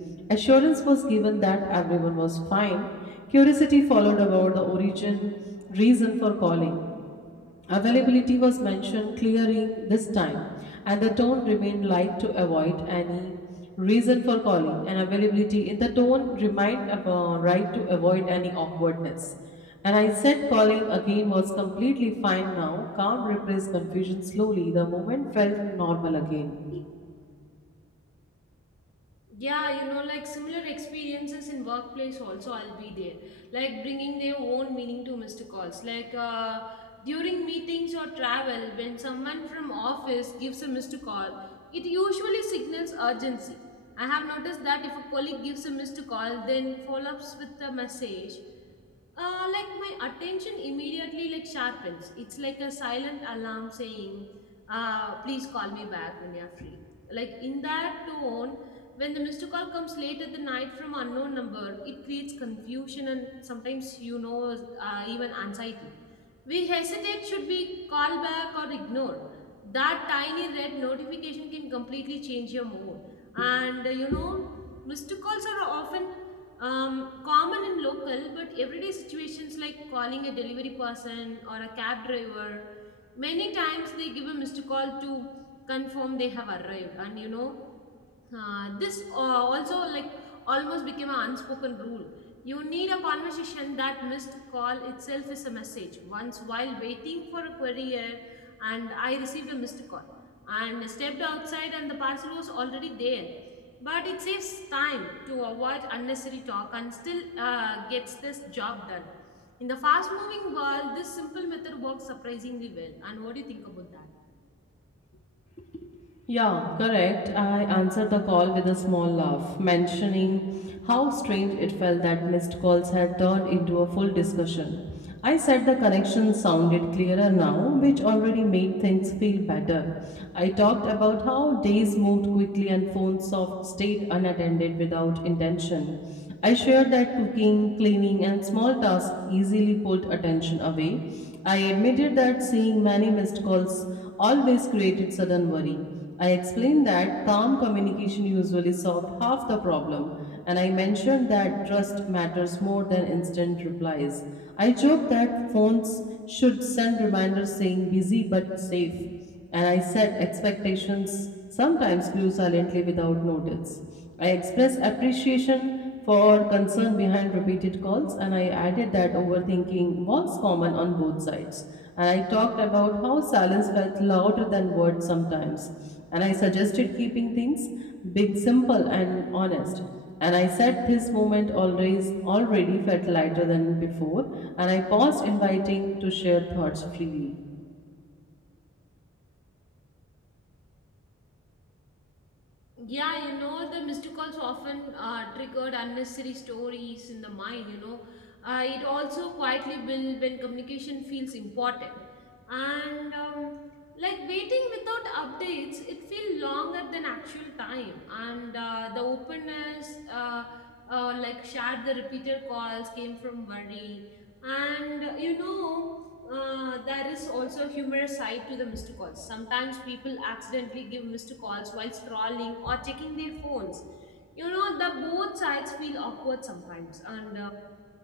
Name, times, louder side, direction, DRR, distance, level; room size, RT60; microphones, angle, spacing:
voice 1, 0.3-2.9 3.3-5.3 5.7-6.8 7.7-13.3 13.8-19.1 19.8-26.8 116.3-124.8 125.2-129.9 130.2-133.5 133.8-135.9 136.4-141.0 141.4-143.7 144.2-145.8 146.2-150.1 150.5-154.1 154.6-155.3 155.5-155.9 156.3-158.4 158.7-159.0 159.5-161.1 161.6-163.6 164.2-165.7 166.1-171.6 172.0-175.6 176.1-177.6 178.0-179.7 180.2-186.7 187.0-187.3, left 1 dB, 30° left, 0 dB, 2.1 m, -23 dB
voice 2, 29.3-41.4 41.7-43.6 44.0-48.4 49.2-54.3 54.7-56.8 57.1-58.6 59.0-65.9 66.5-69.3 69.6-73.0 73.3-74.5 74.8-76.2 76.6-82.7 83.2-85.3 85.7-87.6 88.3-92.1 92.4-100.1 100.5-103.3 103.8-109.1 109.6-114.1 192.8-202.1 202.5-203.5 203.9-210.6 210.9-214.0 214.4-216.0 216.2-223.8 224.4-227.5, left 3 dB, 90° left, 4 dB, 1.7 m, -32 dB
28.0 x 25.5 x 6.6 m, 2.3 s
head